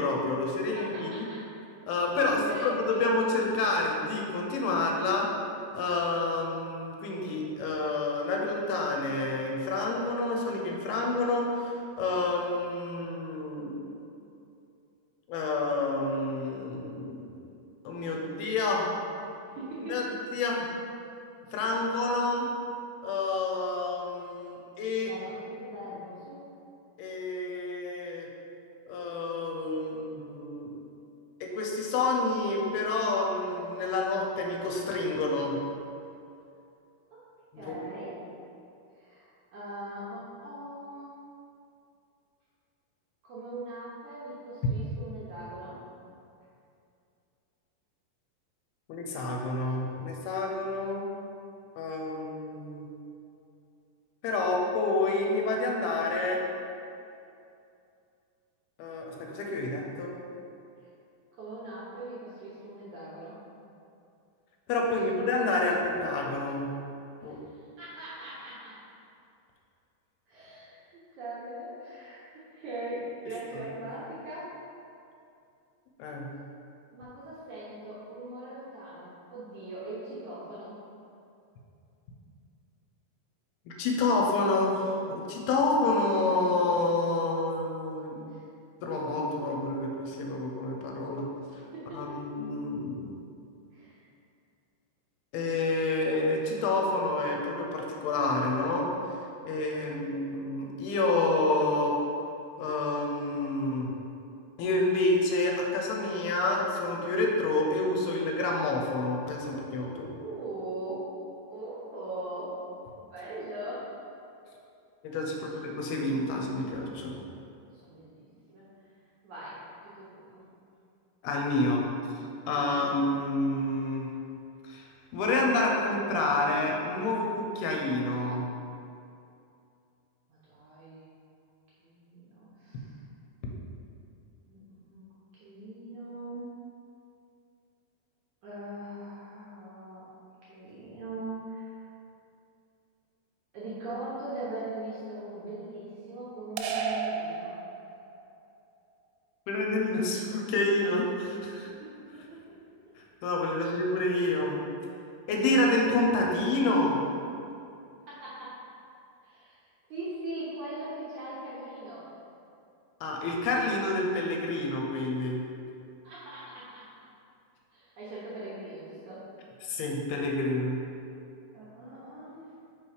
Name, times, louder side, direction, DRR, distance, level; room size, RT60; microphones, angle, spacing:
voice 1, 0.0-1.3 1.9-5.3 5.7-13.8 15.3-17.4 17.8-18.9 19.9-20.0 20.3-20.7 21.5-22.5 23.0-25.1 27.0-28.3 28.9-30.7 31.4-35.6 37.7-37.8 48.9-51.1 51.8-52.9 54.2-56.4 58.8-60.2 64.7-66.7 67.2-67.4 76.0-76.3 83.7-88.2 88.8-91.3 91.9-93.1 95.3-98.9 99.4-101.9 102.6-103.9 104.6-110.1 115.0-117.2 121.2-121.9 122.5-124.1 124.6-124.8 125.1-128.5 149.5-151.7 153.2-154.6 155.3-157.0 163.0-165.4 169.6-170.8, left 2 dB, 85° left, 0 dB, 2.7 m, -28 dB
voice 2, 0.8-1.4 2.3-3.0 4.6-4.9 18.0-18.4 19.4-20.0 25.0-26.5 37.1-37.3 37.6-38.2 38.9-41.2 43.2-45.8 61.3-63.4 64.9-65.1 65.4-65.7 67.2-67.4 67.8-68.8 70.3-74.5 76.9-80.8 85.6-85.7 88.3-88.4 91.6-92.2 93.7-94.0 99.8-100.2 109.9-111.1 111.5-112.6 113.0-113.9 115.4-115.6 117.8-118.7 119.2-120.4 122.6-122.9 130.3-131.1 131.8-133.0 134.5-135.1 135.3-136.5 138.4-140.1 140.4-141.9 143.5-147.6 151.7-152.4 153.6-153.8 158.1-158.6 159.2-159.6 159.9-162.1 166.0-166.9 167.7-169.3 171.5-172.5, right 1 dB, 65° right, -8 dB, 2.0 m, -41 dB
sound 1, 146.6-148.2, right 5 dB, 85° right, 2.5 m, -33 dB
5.8 x 4.7 x 4.8 m, 2.6 s
omnidirectional pair, 4.4 m